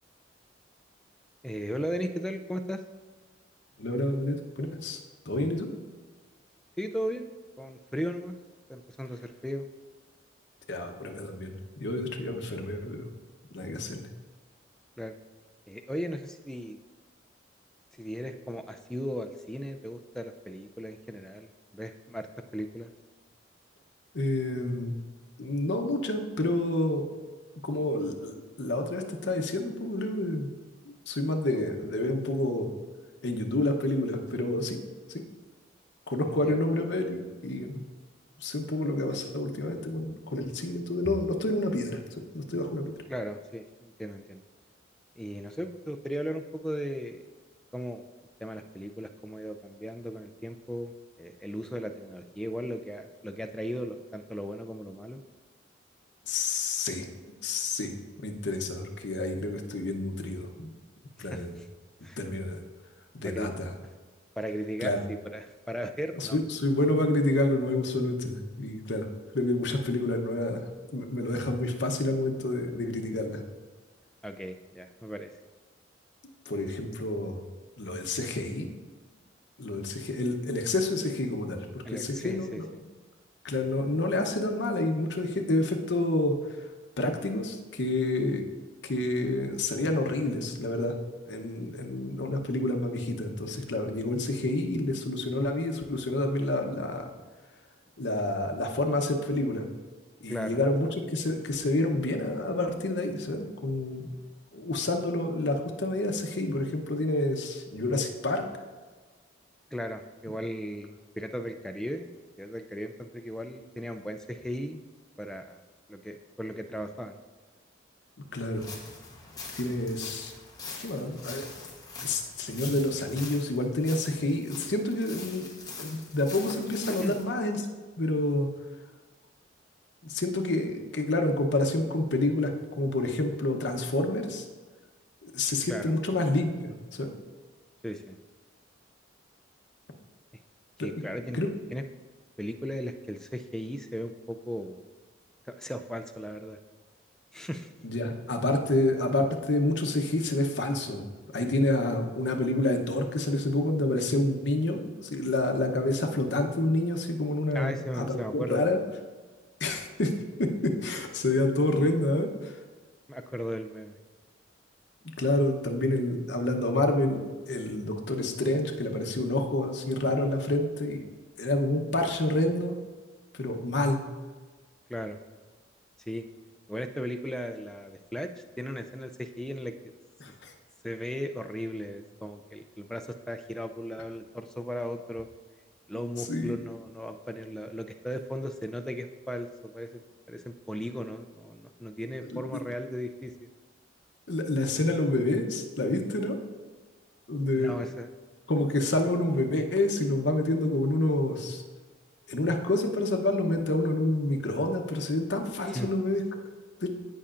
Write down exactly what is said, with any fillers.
Eh, hola Denis, ¿qué tal? ¿Cómo estás? Hola, bro, Andrés, buenas. ¿Todo bien y tú? Sí, todo bien, con frío nomás, está empezando a hacer frío. Ya, por acá también. Yo de hecho ya me enfermé, pero nada que hacerle. Claro. Eh, oye, no sé si, si eres como asiduo al cine, ¿te gustan las películas en general? ¿Ves hartas películas? Eh, no mucho, pero como la la otra vez te estaba diciendo, un poco, creo que soy más de, de ver un poco en YouTube las películas, pero sí, sí. Conozco varios ¿Sí? nombres de pelis y sé un poco lo que ha pasado últimamente con, con el cine, entonces no, no estoy en una piedra, sí, no estoy bajo una piedra. Claro, sí, entiendo, entiendo. Y no sé, ¿te gustaría hablar un poco de cómo el tema de las películas, cómo ha ido cambiando con el tiempo, eh, el uso de la tecnología, igual lo que ha, lo que ha traído lo- tanto lo bueno como lo malo? Sí, sí, me interesa porque ahí creo que estoy bien nutrido. En plan, en términos de Para, cri- data. para criticar, sí, Claro, para, para ver, no. soy, soy bueno para criticar lo nuevo usualmente. Y claro, creo que muchas películas nuevas me, me lo dejan muy fácil al momento de, de criticarlas. Ok, ya, me parece. Por ejemplo, lo del C G I, lo del C G I, el, el exceso de C G I como tal, porque El el ex- C G I sí, no, sí, no, sí. claro, no, no le hace tan mal, hay muchos eje- efectos prácticos que, que serían horribles, la verdad, en, en unas películas más viejitas. Entonces, claro, llegó el C G I y le solucionó la vida, solucionó también la, la, la, la forma de hacer películas. Y Claro, llegaron muchos que se, que se vieron bien a, a partir de ahí, ¿sabes? Con, usando lo- la justa medida de C G I. Por ejemplo, tienes Jurassic Park. claro. Igual Piratas del Caribe. Piratas del Caribe encontré que igual tenía un buen C G I para lo que, por lo que trabajaban. Claro, tienes... ¿Qué más? A ver, Señor de los Anillos, igual tenía C G I. Siento que mm, de a poco se empieza a notar más, pero siento que, que, claro, en comparación con películas como por ejemplo Transformers, se siente Claro, mucho más limpio. ¿Sabes? sí, sí. Es que claro, tienes, Creo, tienes películas en las que el C G I se ve un poco demasiado falso, la verdad. ya, aparte, aparte mucho C G I se ve falso. Ahí tiene a- una película de Thor que salió hace poco donde aparecía un niño, así, la, la cabeza flotante de un niño así como en Ah, una ese me, se me aparición acuerdo. rara. Se veía todo horrendo, ¿eh? Me acuerdo del meme. Claro, también el- hablando a Marvel, el Doctor Strange, que le apareció un ojo así raro en la frente y era como un parche horrendo, pero mal. Claro, sí. Igual esta película, la de Flash, tiene una escena del C G I en la que se, se ve horrible. Es como que el, el brazo está girado por un lado, el torso para otro, los músculos Sí, no, no van para ningún lado. Lo que está de fondo se nota que es falso, parece, parecen polígonos, no, no, no tiene forma real de edificio. la, la escena de los bebés, ¿la viste, no? No, Donde esa, como que salvan un bebé y los va metiendo como en unos... En unas cosas para salvarlos, mete a uno en un microondas, pero se ven tan falsos los bebés.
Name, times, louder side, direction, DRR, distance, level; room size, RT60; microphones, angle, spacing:
voice 1, 1.4-2.8 6.8-7.3 7.6-8.3 8.7-9.7 15.0-15.1 15.7-16.8 18.0-22.3 22.5-22.9 36.3-36.6 43.1-44.4 45.2-47.2 47.7-48.0 48.4-55.2 61.2-61.7 62.0-62.2 63.2-63.5 64.4-66.4 74.2-75.3 81.8-82.6 100.3-100.6 109.7-112.1 112.4-114.8 115.2-115.6 115.9-117.2 126.9-127.1 135.7-135.9 137.8-138.2 140.8-141.4 141.7-141.8 142.4-144.8 145.6-146.6 147.3-147.7 157.5-158.7 163.1-164.0 174.9-175.2 176.1-176.2 176.7-178.3 178.6-179.7 180.8-185.3 185.9-190.0 190.3-193.3 197.6-198.1 205.6-205.9, equal, 5° left, 6 dB, 0.3 m, -36 dB
voice 2, 3.8-5.0 5.3-5.7 10.7-13.1 13.5-14.1 24.1-25.0 25.4-27.1 27.6-30.5 30.8-32.7 33.2-34.8 36.1-37.8 38.4-42.9 56.3-57.1 57.4-57.9 58.2-60.7 61.2-61.5 62.2-62.6 63.1-63.7 64.8-65.0 66.2-69.1 69.3-70.6 70.9-73.4 76.5-77.4 77.8-78.7 79.6-82.7 83.4-86.4 87.0-88.5 88.8-91.0 91.3-97.1 98.0-99.7 100.2-104.0 104.5-108.4 118.3-118.6 119.5-120.3 120.8-121.5 122.0-125.5 125.8-127.7 128.0-128.5 130.0-134.5 135.2-137.1 140.8-140.9 141.3-141.5 147.8-151.0 151.3-158.8 159.6-160.1 160.4-162.6 165.2-171.0 171.4-172.7 173.4-174.0 180.2-180.5 186.2-186.6 192.2-192.6 194.3-196.4 197.3-197.8 198.5-201.6 202.3-206.2 206.8-206.9, left 2 dB, 65° left, 4 dB, 0.9 m, -28 dB
sound 1, 118.5-127.2, left 4 dB, 20° left, 1.0 m, -43 dB
15.5 x 5.5 x 2.5 m, 1.4 s
head